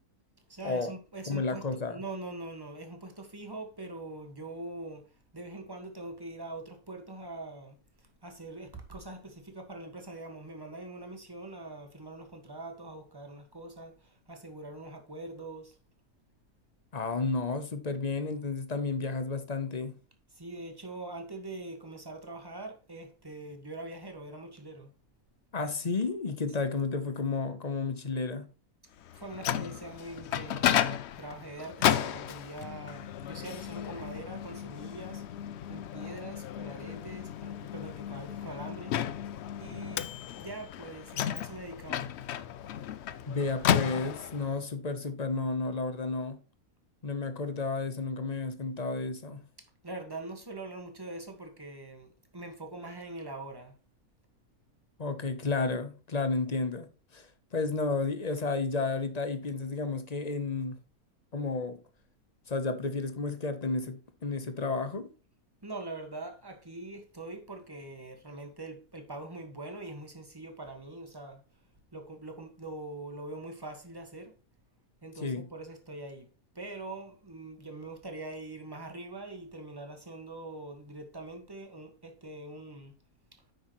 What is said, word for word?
O sea, es un, O es como en un la puesto, cosa. no, no, no, no, es un puesto fijo, pero yo de vez en cuando tengo que ir a otros puertos a, a hacer es- cosas específicas para la empresa, digamos, me mandan en una misión a firmar unos contratos, a buscar unas cosas, a asegurar unos acuerdos. Ah, no, súper bien, entonces también viajas bastante. Sí, de hecho, antes de comenzar a trabajar, este, yo era viajero, era mochilero. ¿Ah, sí? ¿Y qué tal? Sí, ¿Cómo te fue como, como mochilera? fue una experiencia muy increíble, la verdad. Trabajé de artesano, tenía, yo hacía diseño con madera, con semillas, con piedras, con aretes, con, perdón, con cal- con alambre. Y ya, pues, a eso me dedicaba. Vea, pues, no, súper, súper, no, no, la verdad no, no me acordaba de eso, nunca me habías contado de eso. La verdad no suelo hablar mucho de eso porque me enfoco más en el ahora. Ok, claro, claro, entiendo. Pues no, di- o sea, y ya ahorita y piensas, digamos que en, como, o sea, ya prefieres como es quedarte en ese, en ese trabajo. No, la verdad aquí estoy porque realmente el, el pago es muy bueno y es muy sencillo para mí, o sea, lo, com- lo, com- lo, lo veo muy fácil de hacer, entonces Sí. por eso estoy ahí. Pero mm, yo me gustaría ir más arriba y terminar haciendo directamente un, este, un,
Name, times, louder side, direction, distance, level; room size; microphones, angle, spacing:
voice 1, 0.5-15.8 20.3-24.9 26.5-26.6 29.1-39.3 39.6-40.1 40.4-42.1 49.8-53.8 65.6-71.4 71.9-74.3 75.0-76.3 76.5-82.9, right 2 dB, 15° right, 1.5 m, -43 dB
voice 2, 1.3-2.0 16.9-19.9 25.5-28.4 43.3-46.4 47.0-49.4 55.0-56.9 57.1-57.3 57.5-60.8 61.3-61.8 62.5-65.1 75.2-75.4, left 3 dB, 35° left, 0.8 m, -32 dB
Microwave oven, 29.1-44.5, left 10 dB, 65° left, 0.7 m, -33 dB
9.3 x 6.6 x 3.0 m
omnidirectional pair, 1.6 m